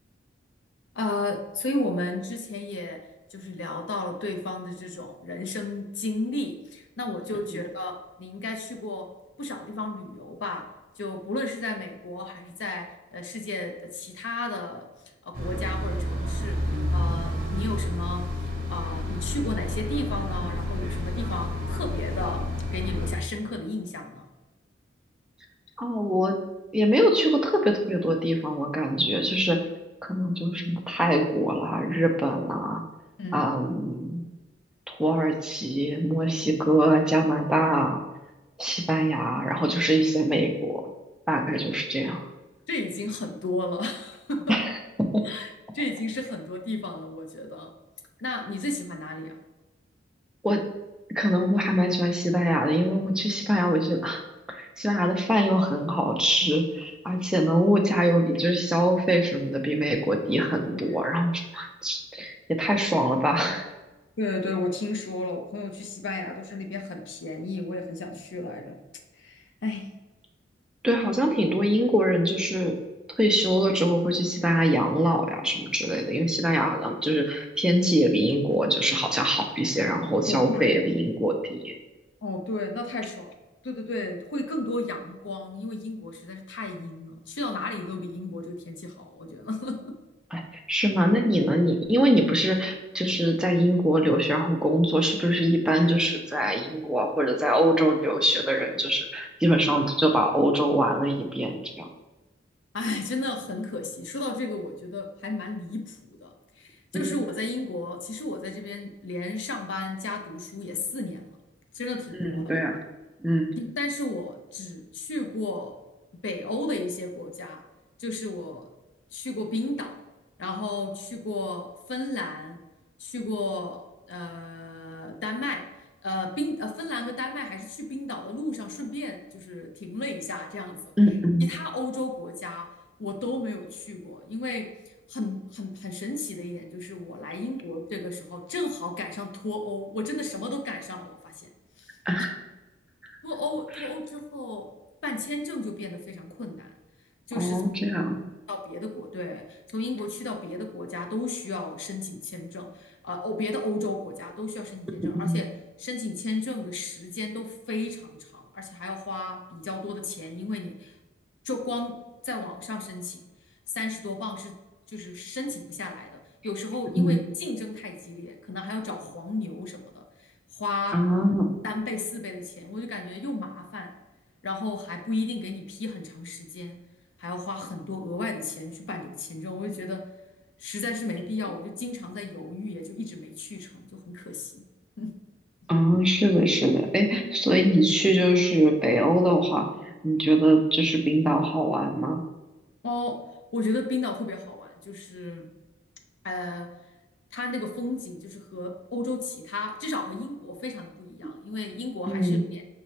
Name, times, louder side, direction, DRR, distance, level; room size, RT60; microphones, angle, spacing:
voice 1, 1.0-3.0 3.3-9.1 9.4-10.7 11.0-14.9 15.3-16.6 16.9-18.3 18.7-22.5 22.7-24.3 33.2-33.5 42.7-44.6 45.2-47.7 48.2-49.4 60.3-61.0 64.2-68.8 69.2-69.9 80.3-80.9 82.2-83.3 83.6-90.0 102.7-111.3 111.7-112.4 113.6-115.8 116.2-117.6 118.0-118.7 119.1-120.0 120.4-122.6 123.0-125.6 126.0-130.8 131.4-132.7 133.0-134.7 135.1-141.5 141.8-141.9 143.2-144.7 145.0-146.7 147.3-147.6 148.5-155.5 155.8-160.9 161.4-162.0 162.3-163.2 163.7-164.5 164.9-170.0 170.6-171.0 171.6-173.9 174.4-176.8 177.2-180.0 180.6-184.6 185.0-185.2 192.8-193.2 193.5-195.5 196.2-196.7 197.3-202.6, left 2 dB, 80° left, 5 dB, 0.6 m, -33 dB
sound 1, 15.3-23.1, left 1 dB, 55° right, 1.0 m, -29 dB
voice 2, 25.8-26.4 26.7-29.7 30.0-32.8 33.3-34.2 34.9-38.0 38.6-40.8 41.3-42.2 44.5-44.7 45.0-45.2 50.4-50.6 51.1-54.2 54.5-63.7 70.8-72.8 73.2-81.7 90.3-90.4 90.7-101.9 106.9-107.2 112.1-112.8 113.2-113.5 131.0-131.5 142.1-142.3 143.0-143.1 147.3-148.2 155.1-155.4 166.9-167.2 170.9-171.6 185.7-192.2 202.1-202.5, equal, 5° right, 2 dB, 0.4 m, -23 dB
5.7 x 2.8 x 3.1 m, 1.1 s
head